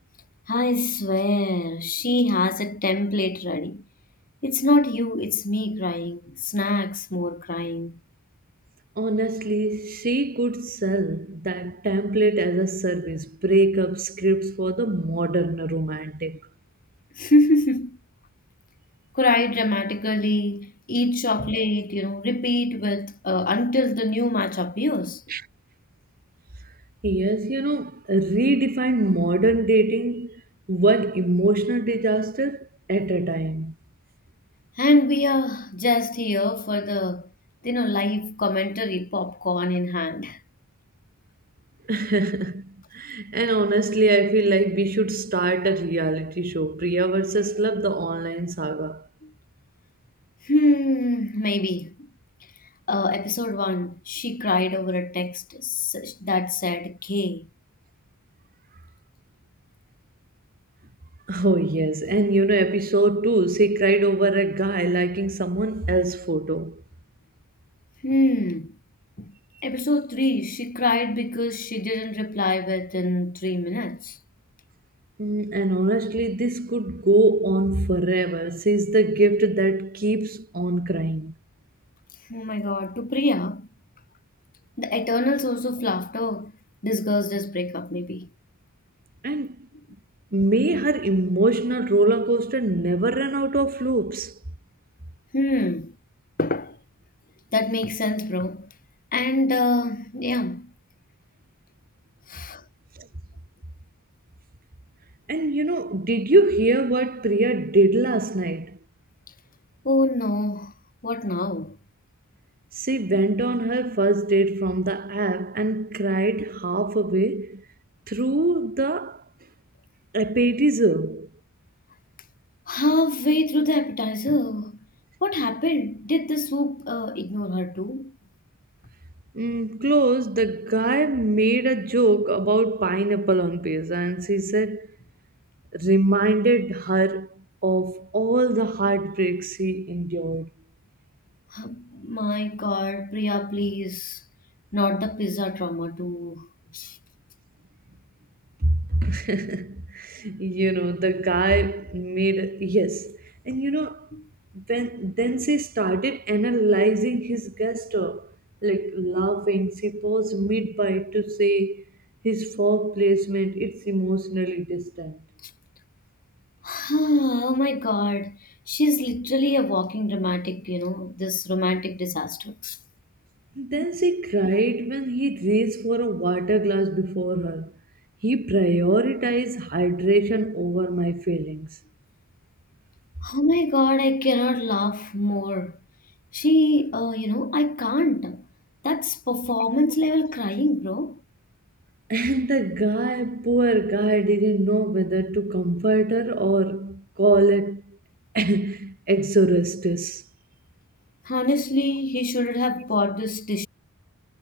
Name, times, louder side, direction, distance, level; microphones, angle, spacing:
voice 1, 0.5-3.8 4.4-8.0 17.2-18.0 19.1-25.2 34.8-37.3 37.6-40.4 49.2-49.3 50.5-52.1 52.9-57.5 68.0-68.8 69.2-69.3 69.6-74.2 82.3-83.7 84.8-86.5 86.8-88.3 95.3-95.9 96.4-96.8 97.5-98.7 99.1-100.7 102.3-102.6 109.9-110.7 111.0-111.8 122.7-124.7 125.2-128.1 141.5-144.2 144.7-146.5 146.7-147.0 154.1-154.2 166.6-168.4 168.7-172.8 173.8-173.9 183.2-185.8 186.3-188.5 188.8-191.2 201.3-203.7, left 2 dB, 40° left, 7.0 m, -24 dB
voice 2, 9.0-16.4 21.4-21.5 25.3-25.4 27.0-30.4 30.7-33.7 41.9-49.1 61.3-66.8 75.2-81.3 89.2-89.6 90.3-94.3 103.0-103.1 105.3-108.8 112.8-117.6 118.1-119.2 120.1-121.3 129.3-134.9 135.7-137.3 137.6-140.5 148.6-153.2 153.5-154.1 154.5-158.3 158.6-161.8 162.2-165.2 173.6-177.7 178.2-181.7 192.1-197.8 198.3-200.2, right 2 dB, 45° right, 2.3 m, -23 dB
head